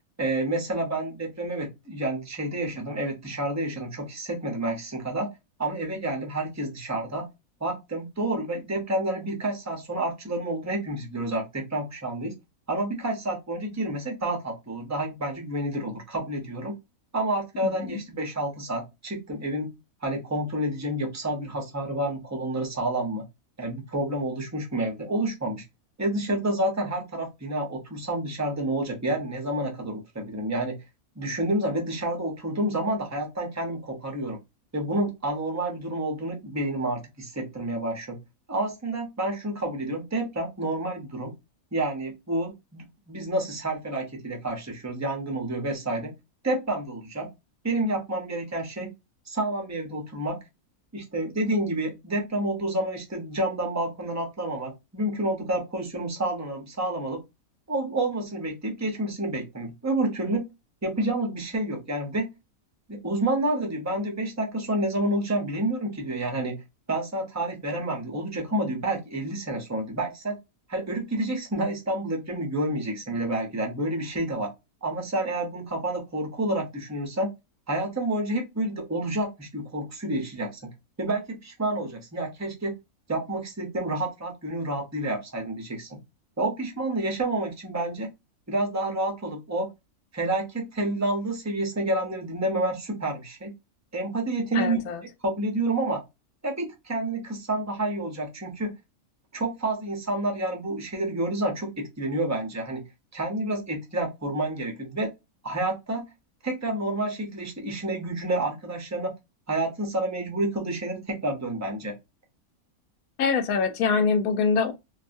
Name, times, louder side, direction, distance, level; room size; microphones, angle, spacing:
voice 1, 0.2-5.3 5.6-7.3 7.6-12.3 12.7-16.8 17.1-19.7 20.0-23.2 23.6-25.6 26.0-30.8 31.2-34.4 34.7-38.2 38.5-41.3 41.7-46.1 46.4-47.3 47.6-48.9 49.3-50.4 50.9-57.2 57.7-60.5 60.8-62.3 62.9-66.6 66.9-70.4 70.7-74.5 74.8-77.3 77.7-80.7 81.0-82.7 83.1-86.0 86.4-88.1 88.5-89.7 90.1-93.5 93.9-94.8 95.2-96.0 96.4-98.7 99.3-102.8 103.1-105.1 105.4-106.1 106.4-109.1 109.5-111.9, right 1 dB, 25° right, 0.4 m, -29 dB
voice 2, 17.6-18.0 94.5-95.0 113.2-114.7, left 5 dB, 75° left, 1.1 m, -24 dB
2.6 x 2.3 x 2.5 m
omnidirectional pair, 1.5 m